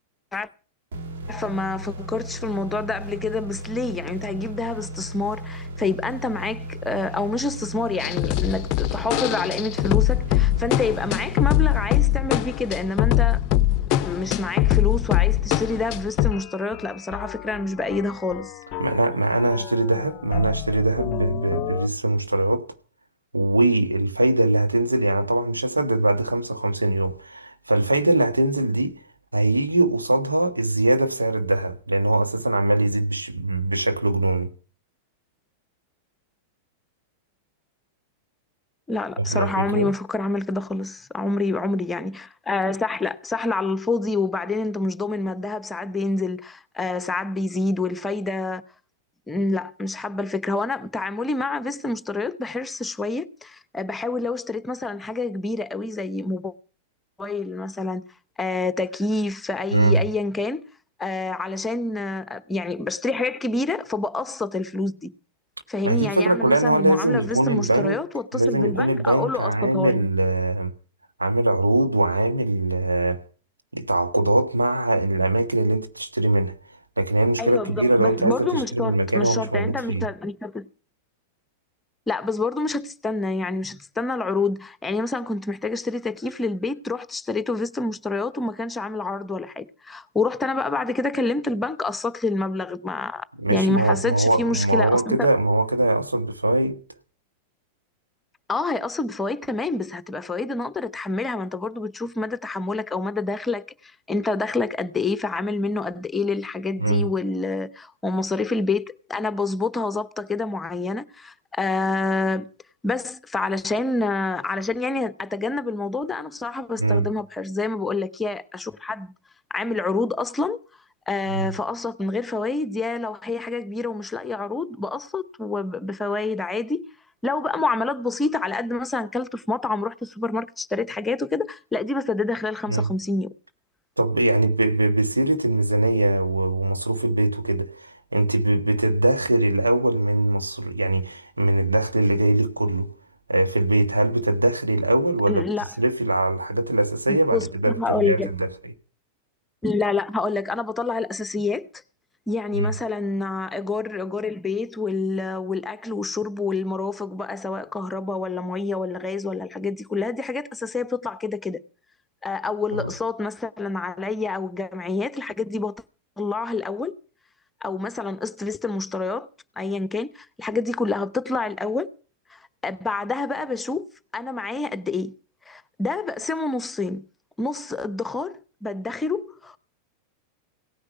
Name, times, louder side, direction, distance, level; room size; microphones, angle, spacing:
sound 1, 0.9-12.6, right 1 dB, 60° right, 1.7 m, -35 dB
voice 1, 1.3-13.4 14.0-18.5 38.9-48.6 49.3-56.5 57.2-58.0 58.4-60.6 61.0-65.1 65.7-70.1 77.4-80.7 82.1-95.3 98.5-112.5 112.8-119.1 119.5-120.6 121.1-126.8 127.2-133.3 145.3-145.7 147.1-148.3 149.6-151.7 152.3-161.6 162.2-165.7 166.2-166.9 167.6-169.3 169.6-171.9 172.3-173.9 174.1-175.1 175.5-177.0 177.4-179.6, left 3 dB, 10° left, 0.9 m, -27 dB
sound 2, 8.0-16.5 16.7-16.8 17.1-19.1 19.4-21.9, left 14 dB, 40° left, 0.6 m, -23 dB
voice 2, 18.8-22.6 23.3-29.0 29.3-34.5 39.2-39.9 59.7-60.0 65.8-68.0 68.3-70.7 71.2-73.2 73.7-76.5 77.0-80.1 93.4-96.8 106.8-107.1 116.8-117.1 121.3-121.5 132.7-132.9 134.0-142.9 143.3-145.4 145.8-148.5 152.5-152.7 162.7-162.9, right 2 dB, 80° right, 1.5 m, -21 dB
17.5 x 9.8 x 5.7 m
figure-of-eight pair, 90°, 0 cm